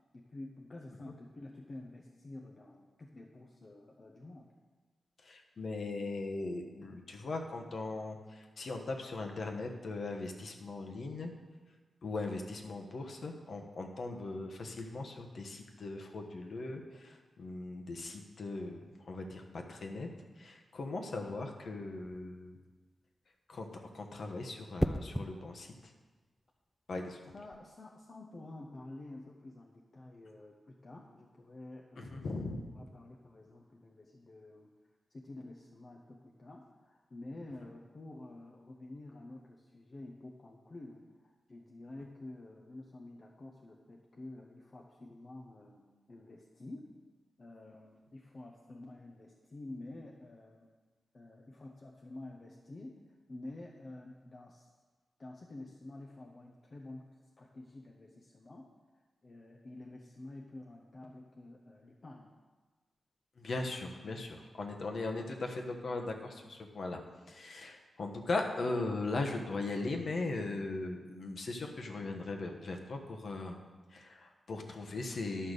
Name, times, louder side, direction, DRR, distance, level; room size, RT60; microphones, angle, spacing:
voice 1, 0.1-4.5 27.0-32.2 32.7-34.7 35.1-46.9 47.4-50.7 51.1-53.0 53.3-54.7 55.2-58.7 59.2-62.3, left 2 dB, 35° left, 0 dB, 0.8 m, -49 dB
voice 2, 5.2-11.3 12.0-20.1 20.4-22.6 23.5-23.7 23.9-25.9 26.9-27.1 32.0-32.6 63.4-67.0 67.3-73.6 73.9-75.5, left 3 dB, 55° left, 3 dB, 1.2 m, -39 dB
sound 1, 22.0-22.3 24.8-25.3 27.3-27.6, equal, ahead, 0.4 m, -34 dB
11.5 x 5.7 x 6.6 m, 1.4 s
wide cardioid pair, 150°, 0 cm